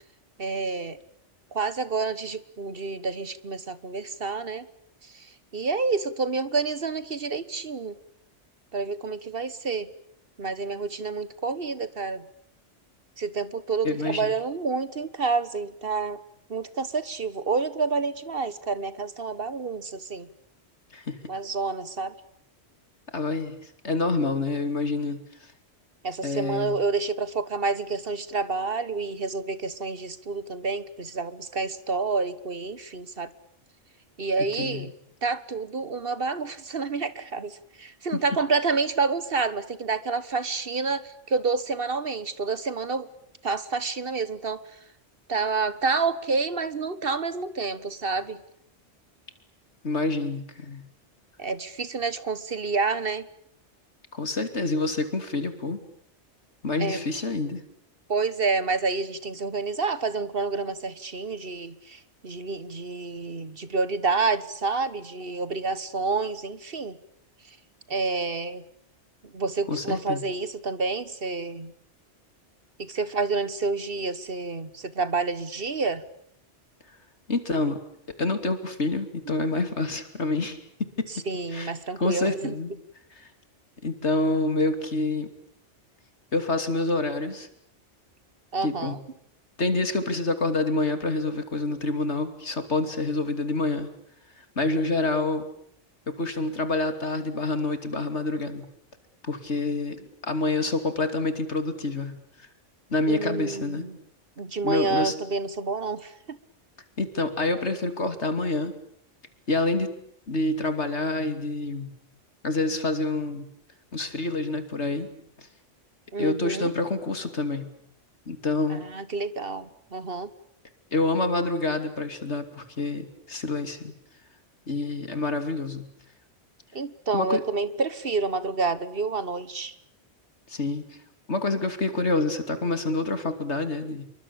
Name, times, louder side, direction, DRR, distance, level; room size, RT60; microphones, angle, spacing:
voice 1, 0.4-1.0 1.5-4.7 5.1-7.9 8.7-9.9 10.4-12.2 13.2-16.2 16.5-20.3 21.3-22.1 26.0-33.3 34.2-34.9 35.2-43.1 43.4-44.6 45.3-48.4 51.4-53.3 56.8-57.0 58.1-67.0 67.9-68.6 69.2-71.7 72.8-76.0 79.3-79.4 81.1-82.6 88.5-89.0 103.0-104.0 104.4-106.4 116.1-116.7 118.7-120.3 126.7-129.7, right 4 dB, 50° right, 15 dB, 1.5 m, -29 dB
voice 2, 13.8-14.3 20.9-21.2 23.1-23.5 23.8-25.2 26.2-26.8 34.6-34.9 38.1-38.2 49.8-50.9 54.1-55.8 56.6-57.6 69.7-70.2 77.3-77.8 78.2-80.9 81.5-81.7 82.0-82.7 83.2-83.3 83.8-85.3 86.3-87.5 88.6-89.0 89.6-93.9 94.6-95.4 96.1-98.7 99.2-102.2 102.9-103.9 104.6-105.1 107.0-108.7 109.5-109.9 110.3-111.9 112.4-113.5 113.9-115.1 115.4-115.5 116.2-117.7 118.3-118.8 120.9-123.9 124.7-125.8 127.1-127.4 130.5-130.8 131.3-134.1, left 2 dB, 70° left, 9 dB, 3.1 m, -27 dB
27.0 x 23.5 x 8.8 m, 0.69 s
omnidirectional pair, 1.2 m